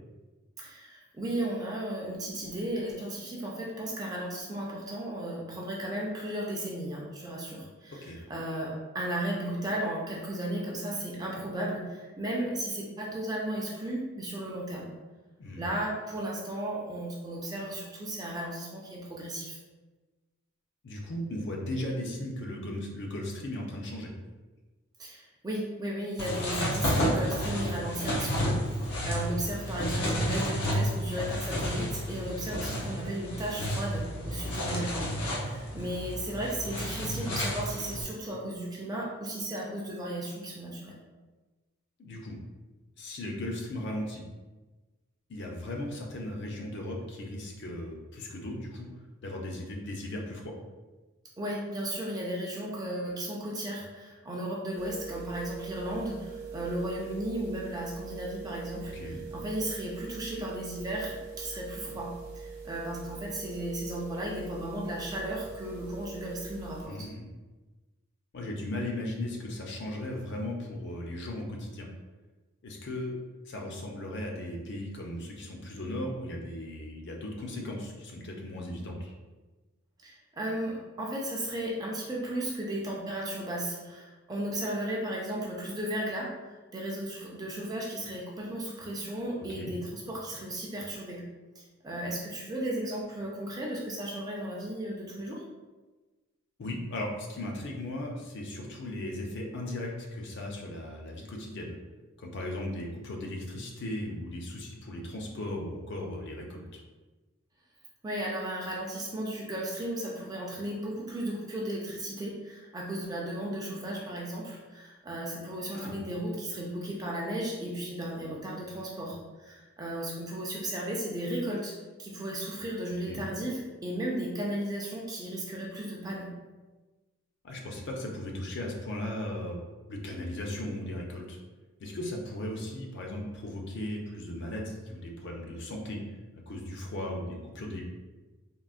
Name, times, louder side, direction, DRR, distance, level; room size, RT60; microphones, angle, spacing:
voice 1, 0.6-14.9 15.6-19.6 25.0-35.1 35.4-41.0 51.4-67.1 80.0-86.3 86.7-91.3 91.6-95.4 108.0-126.3, right 1 dB, 15° right, -3 dB, 0.3 m, -35 dB
voice 2, 20.8-24.1 34.4-34.9 42.0-42.4 43.0-44.2 45.3-48.9 49.2-50.5 58.9-59.2 66.9-67.3 68.3-71.9 72.6-73.2 73.5-79.1 89.5-89.7 96.6-101.8 102.2-106.8 115.7-116.0 123.1-123.2 127.4-129.6 129.9-131.4 131.8-136.0 136.5-137.8, left 1 dB, 50° left, 0 dB, 0.4 m, -37 dB
sound 1, 26.2-38.0, equal, 90° left, 0.8 m, -31 dB
sound 2, 54.8-66.9, right 5 dB, 70° right, 0.7 m, -43 dB
3.7 x 2.0 x 2.4 m, 1.2 s
head